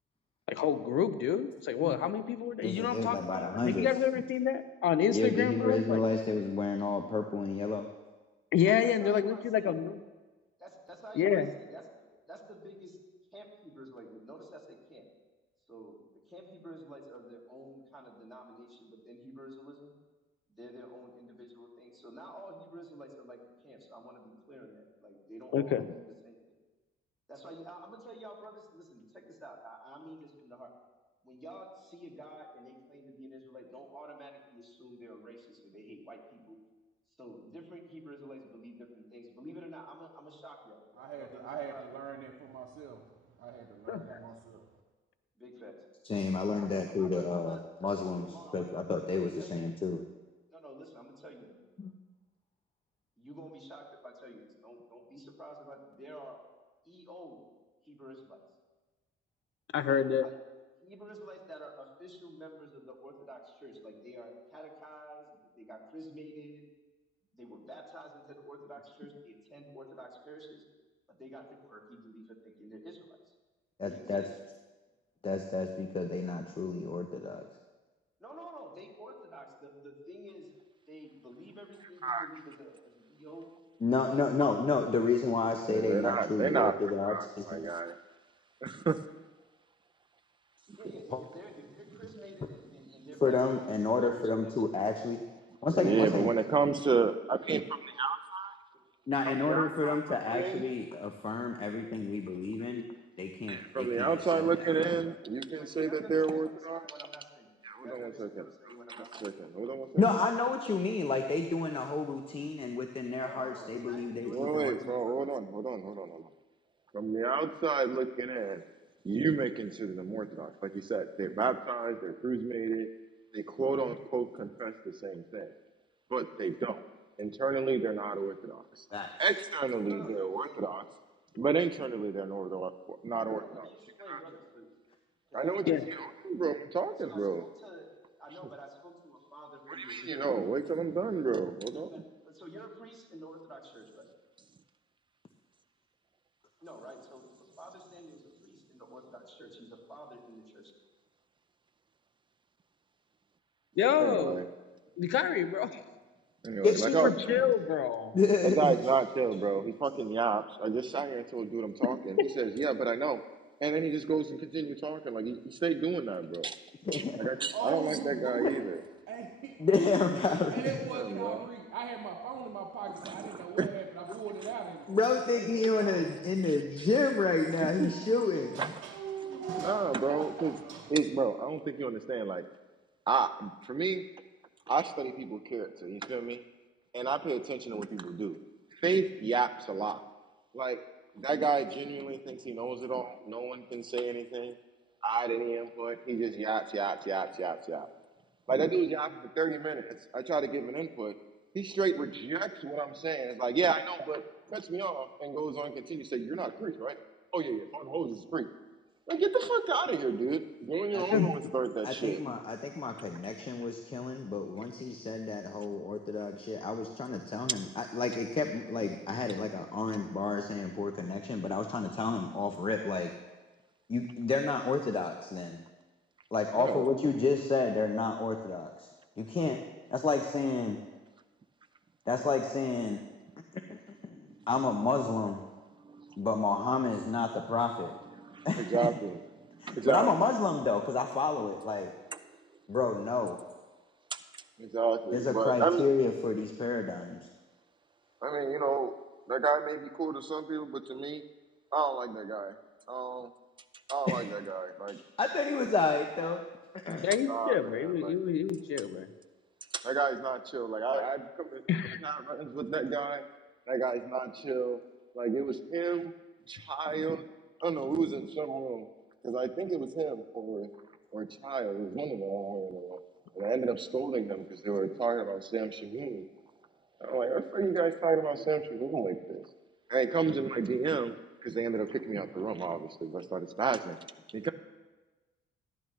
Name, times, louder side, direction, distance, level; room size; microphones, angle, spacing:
voice 1, 0.5-6.0 8.5-10.0 11.2-11.5 25.5-25.8 43.9-44.0 59.7-60.3 135.7-135.9 153.8-154.4 155.0-155.8 156.6-158.1 211.1-211.3 257.0-259.1 261.7-262.0, left 9 dB, 75° left, 0.6 m, -29 dB
voice 2, 2.6-3.9 5.1-7.9 46.0-48.3 48.5-50.0 51.8-51.9 73.8-74.2 75.2-77.4 83.8-87.7 91.1-91.2 93.2-95.2 95.6-96.3 99.1-102.8 103.2-104.7 110.0-114.7 128.9-129.3 156.6-156.8 158.1-158.7 166.9-167.2 169.6-170.5 174.9-178.6 210.9-211.3 211.8-223.1 223.9-225.6 226.3-228.9 229.2-229.6 229.9-230.8 232.1-233.0 233.5-235.4 236.2-237.9 238.4-238.9 239.6-241.9 242.7-243.4 245.1-247.3 254.1-254.2 255.2-256.4 256.8-257.1 260.9-261.0, left 4 dB, 25° left, 0.7 m, -31 dB
voice 3, 8.7-9.8 10.6-13.0 13.3-15.0 15.7-16.0 16.3-19.9 20.5-26.5 27.3-30.7 31.2-36.6 37.2-41.8 44.0-44.3 45.4-45.8 46.3-47.6 48.1-48.7 49.1-49.6 50.5-51.6 53.2-56.4 56.8-57.4 57.8-58.4 59.8-60.4 60.8-66.7 67.3-70.6 71.1-73.3 73.8-74.4 78.2-80.5 80.9-83.5 84.0-84.3 84.9-85.0 90.8-94.9 96.1-96.3 103.9-107.5 107.8-109.3 113.2-115.3 126.3-126.5 129.9-130.6 133.2-134.7 135.3-136.1 137.0-137.9 138.2-140.3 140.6-140.7 141.7-144.1 146.6-147.2 147.6-150.7, right 1 dB, ahead, 2.4 m, -50 dB
voice 4, 41.0-44.8 167.2-168.7 169.1-169.7 170.2-175.1 175.3-176.1 176.9-177.2 177.5-180.9, right 7 dB, 80° right, 0.8 m, -40 dB
voice 5, 85.7-86.7 87.1-88.0 88.6-89.1 90.7-90.8 95.7-98.6 99.3-100.0 100.3-100.6 103.5-106.8 107.6-110.2 114.3-116.3 116.9-118.6 119.0-122.9 123.3-125.5 126.1-126.8 127.2-128.8 129.2-130.8 131.4-133.7 134.1-134.2 135.3-137.4 139.7-141.9 154.0-154.5 156.4-157.5 158.4-163.2 163.6-166.6 166.9-168.8 171.0-171.4 173.0-173.1 173.6-173.7 176.4-176.6 177.6-177.9 178.6-178.8 179.3-180.5 180.9-182.4 183.1-184.0 184.7-186.4 186.9-188.4 188.7-190.0 190.5-190.8 191.2-194.6 195.0-197.9 198.5-201.1 201.5-204.2 204.5-207.0 207.3-208.5 209.1-212.2 226.5-226.9 234.3-234.5 235.8-236.2 238.2-240.3 244.1-244.2 244.6-245.9 248.2-248.9 249.3-251.2 251.7-252.6 252.9-253.3 253.9-255.0 257.3-258.2 259.7-261.6 262.0-263.2 263.7-264.8 265.1-266.1 266.5-267.3 267.6-268.9 269.2-270.7 271.1-273.0 273.3-276.3 277.0-279.5 279.9-281.1 281.4-284.0 284.3-284.5, right 5 dB, 25° right, 0.6 m, -32 dB
14.0 x 11.0 x 3.2 m
cardioid pair, 90°, 20 cm